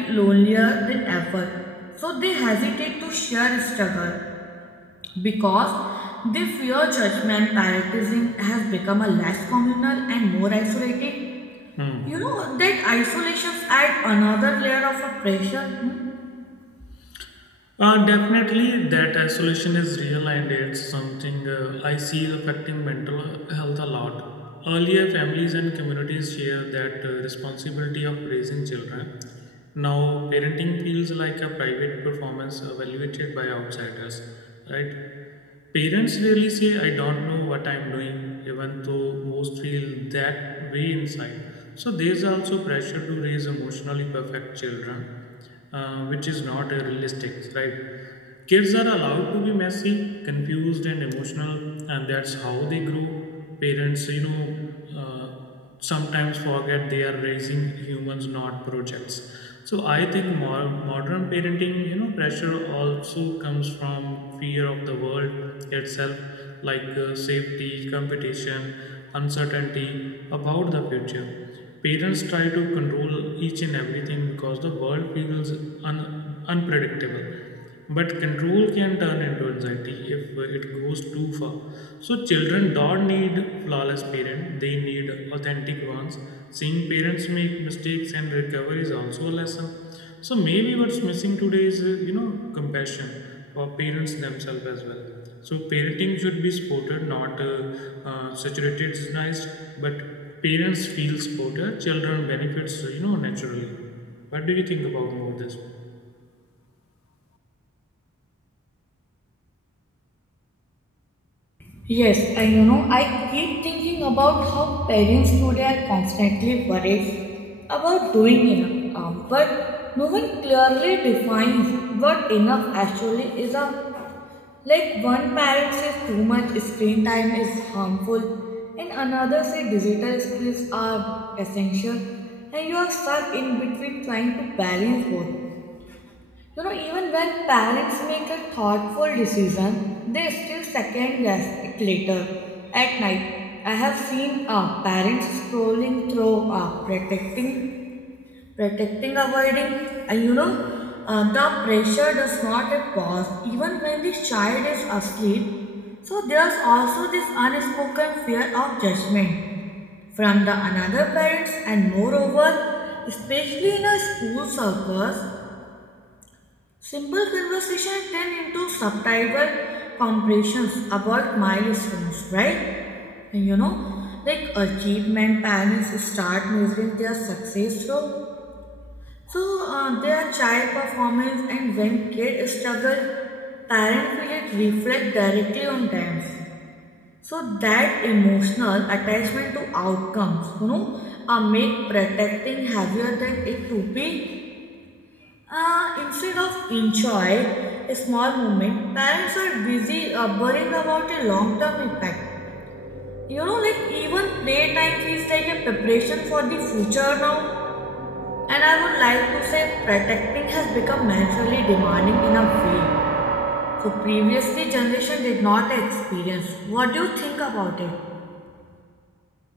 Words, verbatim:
lonelier than ever. So they hesitate to share struggle because they fear judgment. Parenting has become a less communal and more isolating. Hmm. You know that isolations add another layer of a pressure. Hmm? Uh, definitely, that isolation is real and it's something uh, I see affecting mental health a lot. Earlier, families and communities share that uh, responsibility of raising children. Now, parenting feels like a private performance evaluated by outsiders, right? Parents really say, I don't know what I'm doing, even though most feel that way inside. So, there's also pressure to raise emotionally perfect children, uh, which is not uh, realistic, right? Kids are allowed to be messy, confused, and emotional, and that's how they grow. Parents, you know, uh, sometimes forget they are raising humans, not projects. So I think more modern parenting, you know, pressure also comes from fear of the world itself, like uh, safety, competition, uncertainty about the future. Parents try to control each and everything because the world feels un- unpredictable. But control can turn into anxiety if uh, it goes too far. So children don't need flawless parents; they need authentic ones. Seeing parents make mistakes and recover is also a lesson. So maybe what's missing today is uh, you know compassion for parents themselves as well. So parenting should be supported, not uh, uh, saturated, but parents feel supported, children benefits you know naturally. What do you think about more this? Yes, and you know, I keep thinking about how parents today are constantly worried about doing enough, um, but no one clearly defines what enough actually is. A like one parent says too much screen time is harmful, and another says digital skills are essential, and you are stuck in between trying to balance both. You know, even when parents make a thoughtful decision, they still second guess it later at night. I have seen uh, parents scrolling through uh, protecting, protecting, avoiding, and you know, uh, the pressure does not pause even when the child is asleep. So there's also this unspoken fear of judgment from the another parents, and moreover, especially in a school circus, simple conversation turn into subtitle compressions about milestones, right? And you know, like achievement parents start measuring their success through. So uh, their child performance, and when kids struggle, parents feel it reflect directly on them. So that emotional attachment to outcomes, you know, uh, make protecting heavier than it to be. Uh, instead of enjoy a small moment, parents are busy uh, worrying about a long-term impact. You know, like even playtime feels like a preparation for the future now. And I would like to say protecting has become mentally demanding in a way. So previously generation did not experience. What do you think about it?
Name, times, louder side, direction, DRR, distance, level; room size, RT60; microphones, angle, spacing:
voice 1, 0.0-1.5 2.0-4.2 5.2-11.2 12.1-16.0 111.8-117.2 117.7-119.6 120.0-124.1 124.6-128.4 128.8-131.1 131.4-132.0 132.5-135.3 136.6-141.5 141.8-142.3 142.7-143.2 143.6-147.6 148.6-149.8 150.1-155.5 156.1-159.4 160.2-165.2 166.8-172.6 173.3-173.8 174.0-178.1 179.3-183.1 183.7-186.3 187.3-194.3 195.5-202.2 203.3-207.5 207.9-208.1 208.5-212.9 213.8-218.0, equal, 10° left, 1 dB, 1.9 m, -22 dB
voice 2, 11.8-12.1 17.1-17.3 17.8-24.3 24.6-29.1 29.8-34.2 34.7-34.9 35.7-41.4 41.8-45.0 45.7-48.2 48.5-53.1 53.6-54.6 54.9-55.3 55.8-65.3 65.7-70.0 70.3-71.3 71.8-77.4 77.9-86.2 86.5-93.2 93.6-95.0 95.4-99.5 99.8-100.0 100.4-103.7 104.3-105.6, left 2 dB, 90° left, 5 dB, 1.8 m, -25 dB
sound 1, 200.3-215.6, right 4 dB, 40° right, 1.4 m, -28 dB
20.0 x 14.0 x 9.6 m, 2.2 s
head